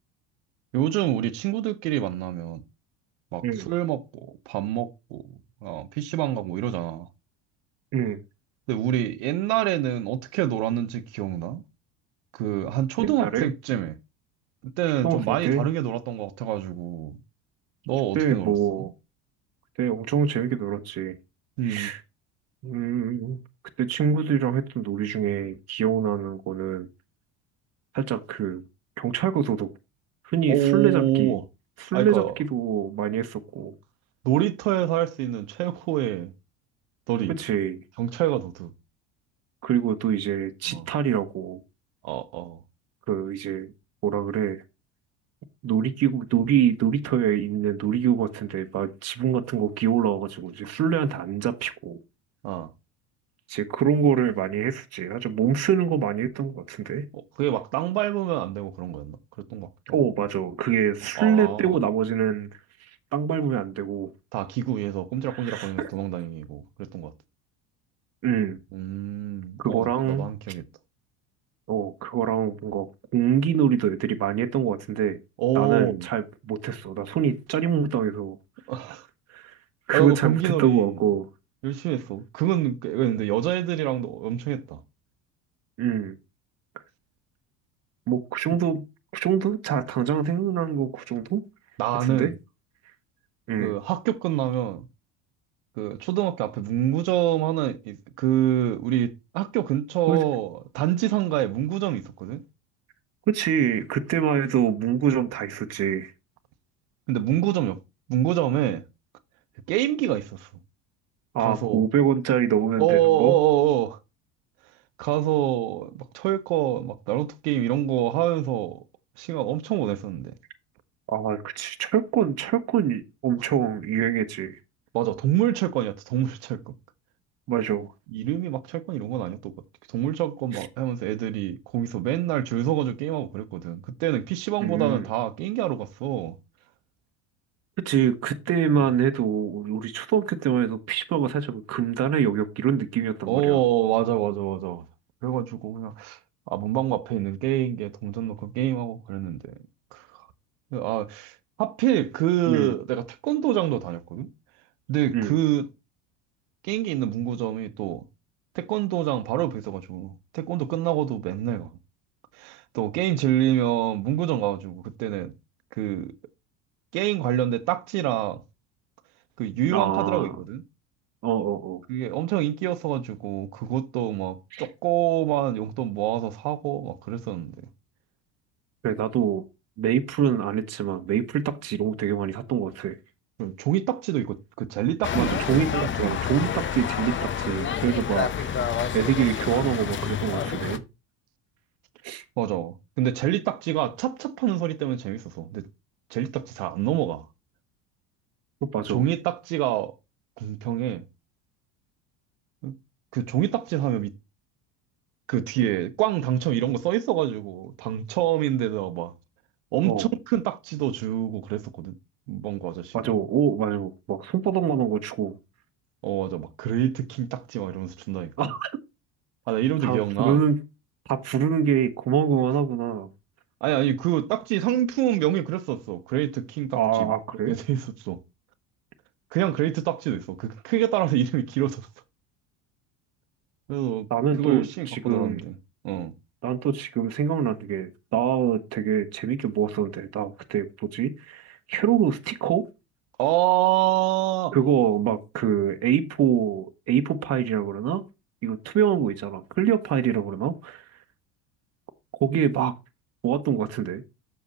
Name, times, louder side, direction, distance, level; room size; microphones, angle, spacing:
voice 1, 0.7-2.6 3.3-5.2 5.6-7.1 8.7-11.6 12.3-14.0 14.6-17.2 17.9-18.9 21.6-21.9 30.5-31.4 31.9-32.3 34.2-36.3 37.1-37.3 38.0-38.7 40.7-40.9 42.0-42.6 52.4-52.7 57.1-59.2 59.5-60.0 61.2-61.6 64.3-67.1 68.7-70.6 75.4-76.1 78.7-79.0 79.9-81.0 81.6-84.8 91.8-92.3 93.6-94.9 95.8-100.5 100.7-102.4 107.1-107.8 108.1-108.8 109.7-110.5 111.4-111.9 112.8-114.0 115.0-118.8 119.2-120.3 124.9-126.6 128.1-129.5 129.9-136.4 143.2-144.9 145.2-146.2 146.5-149.5 149.9-150.1 150.7-154.3 154.9-155.6 156.6-158.0 158.5-161.7 162.4-165.3 165.8-166.1 166.9-168.4 169.4-170.6 171.9-177.5 183.4-186.2 192.4-195.6 196.1-197.2 198.9-199.9 200.4-201.0 202.6-202.7 203.1-204.1 205.3-209.1 209.7-212.0 212.3-213.1 216.0-218.5 219.5-220.4 223.6-227.1 227.5-228.2 229.3-231.9 233.7-234.1 234.4-235.5 235.8-236.1 243.2-244.6, right 13 dB, 75° right, 1.0 m, -26 dB
voice 2, 13.0-13.5 15.0-15.7 18.1-18.9 19.8-21.2 21.6-22.0 22.6-23.4 23.8-26.9 27.9-28.6 29.0-29.7 30.2-31.3 31.8-33.7 37.3-37.8 39.6-41.6 43.1-43.7 44.0-44.6 45.6-52.0 53.5-57.0 59.9-62.5 63.1-64.1 65.3-65.9 68.2-68.6 69.6-70.3 71.7-75.2 75.5-78.4 79.3-79.6 79.9-81.3 85.8-86.1 88.1-88.8 89.1-91.4 91.9-92.3 93.5-93.7 100.1-100.2 103.3-106.1 111.3-113.3 121.1-124.6 127.5-127.9 130.5-130.7 134.6-135.1 137.8-143.6 152.5-152.8 155.1-155.4 169.7-170.4 171.2-171.8 174.5-174.7 178.8-179.4 179.8-183.0 185.1-185.7 186.0-188.5 188.9-190.8 192.0-192.2 198.6-199.1 209.8-210.1 212.9-215.3 218.4-218.7 219.8-220.6 221.1-223.1 226.7-227.5 234.1-235.4 236.4-242.6 244.5-248.0 248.4-250.8 252.2-252.7 253.2-254.0, right 9 dB, 45° right, 1.1 m, -25 dB
sound 1, 185.0-190.8, left 8 dB, 35° left, 0.9 m, -28 dB
7.2 x 6.8 x 4.0 m
hypercardioid pair, 85°, 36 cm